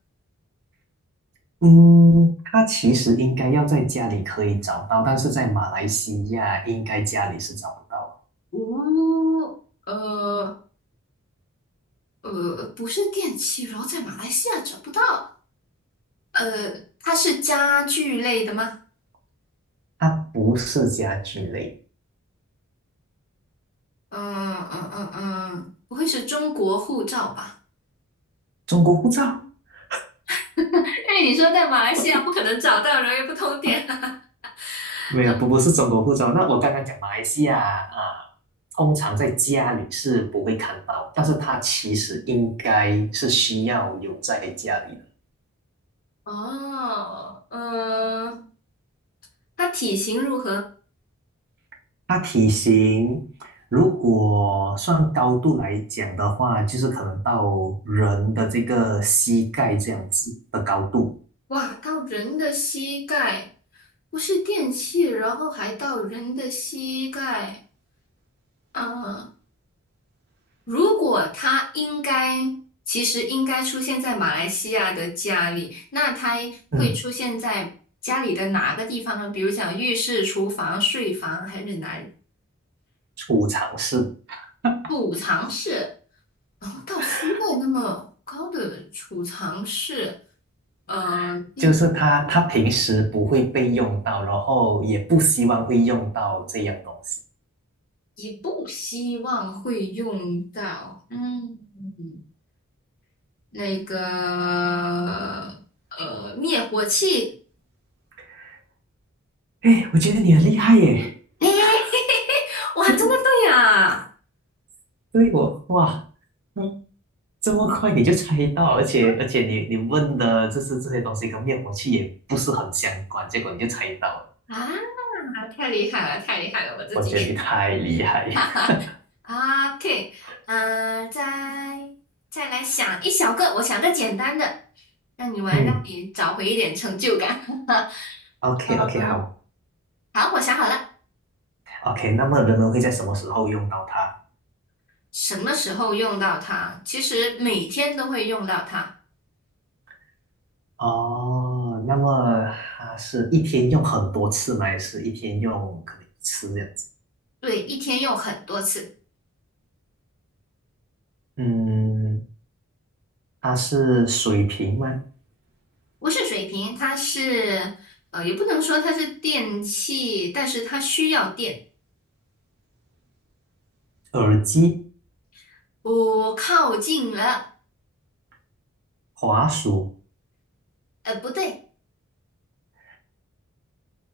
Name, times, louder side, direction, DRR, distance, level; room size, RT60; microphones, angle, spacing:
voice 1, 1.6-8.1 20.0-21.7 28.7-29.4 29.7-30.0 32.0-32.1 35.1-38.2 38.8-45.0 52.1-53.2 53.7-60.2 60.5-61.1 76.7-76.9 83.3-84.8 87.0-87.4 91.0-91.3 91.6-97.0 108.3-108.5 109.6-111.1 111.6-111.9 112.9-113.1 115.1-116.0 116.6-116.8 117.4-122.0 122.3-124.2 127.0-128.8 135.5-135.8 138.4-139.2 141.7-144.1 150.8-156.0 156.2-156.7 161.4-162.2 163.4-165.0 174.1-174.8 179.2-179.9, right 2 dB, 50° right, 3 dB, 0.5 m, -21 dB
voice 2, 8.5-9.5 9.9-10.5 12.2-15.3 16.3-18.7 24.1-25.6 25.9-27.5 30.3-34.1 34.6-35.4 46.3-48.4 49.6-50.6 61.5-63.5 64.1-67.6 68.7-69.3 70.7-72.6 72.9-77.7 78.0-82.1 84.9-85.9 86.6-90.1 90.9-91.7 98.2-102.2 103.5-105.6 105.9-107.3 111.4-114.1 119.0-119.1 119.4-119.5 124.5-127.3 128.3-128.7 129.3-131.9 132.3-134.5 135.2-138.2 138.7-139.2 140.1-140.8 145.1-148.9 157.4-158.8 166.0-167.7 168.1-171.6 175.8-177.5 181.0-181.5, left 2 dB, 40° left, -1 dB, 0.8 m, -24 dB
2.4 x 2.2 x 2.3 m, 0.36 s
head